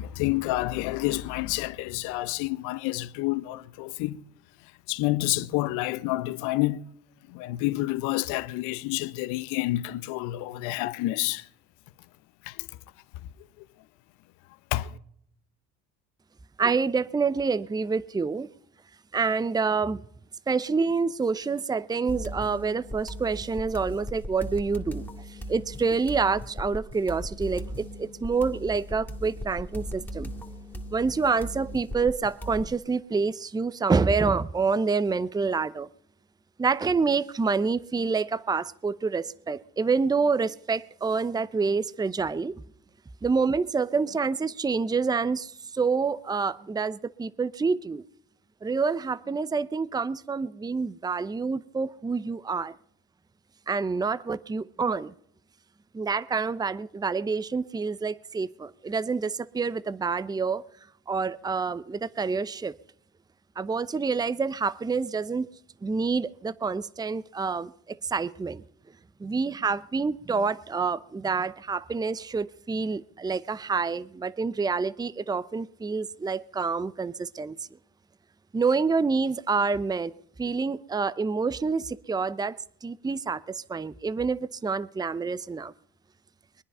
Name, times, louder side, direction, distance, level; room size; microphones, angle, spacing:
voice 1, 0.0-4.2 4.9-6.8 7.3-11.4 12.5-12.7 14.7-15.0, left 17 dB, 75° left, 0.8 m, -29 dB
voice 2, 16.6-18.5 19.1-20.0 20.5-25.0 25.3-30.3 30.9-35.9 36.6-42.6 43.2-48.0 48.6-52.7 53.7-55.1 55.9-60.6 61.1-62.7 63.6-65.5 65.8-68.6 69.2-77.6 78.5-80.1 80.4-85.7, right 4 dB, 15° right, 0.6 m, -27 dB
sound 1, 22.1-32.7, equal, 5° left, 2.3 m, -38 dB
22.5 x 9.9 x 5.5 m
supercardioid pair, 75°, 31 cm